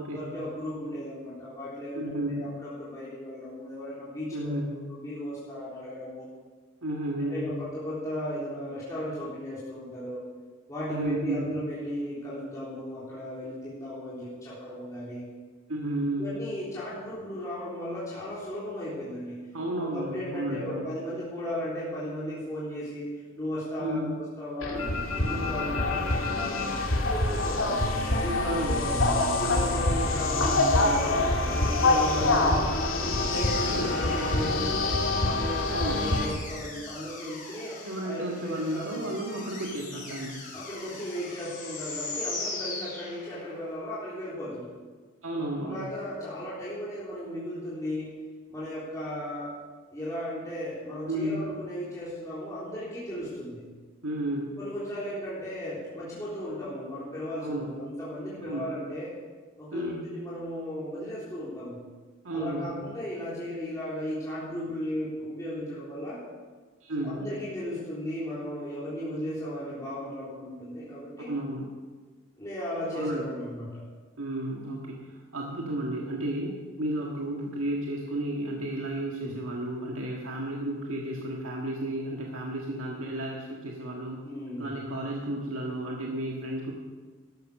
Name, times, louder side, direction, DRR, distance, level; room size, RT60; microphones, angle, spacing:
voice 1, 0.1-4.5 4.9-6.3 7.3-10.2 10.7-15.3 16.2-19.4 19.8-27.9 28.2-28.9 29.4-32.6 33.0-37.8 38.0-39.4 40.5-44.7 45.6-48.2 48.5-49.6 49.9-53.6 54.6-59.1 59.6-61.8 62.3-66.2 67.0-71.3 72.4-73.8 79.2-79.4 84.2-84.7, equal, 15° left, -9 dB, 3.5 m, -36 dB
voice 2, 1.9-2.5 4.3-4.8 6.8-7.5 10.9-11.5 15.7-16.4 19.5-20.9 23.8-24.2 28.4-28.9 32.3-32.5 35.7-36.0 37.9-40.3 45.2-45.9 51.0-51.5 54.0-54.6 57.4-57.7 58.5-58.7 59.7-60.0 62.2-62.7 66.8-67.3 71.3-71.7 72.9-73.3 74.2-76.5 76.8-84.2 84.6-86.7, right 1 dB, 90° right, -1 dB, 1.8 m, -32 dB
sound 1, 24.6-36.3, left 2 dB, 80° left, 2.3 m, -25 dB
sound 2, 33.3-43.6, left 3 dB, 40° left, 4.7 m, -40 dB
13.5 x 12.5 x 6.5 m, 1.4 s
head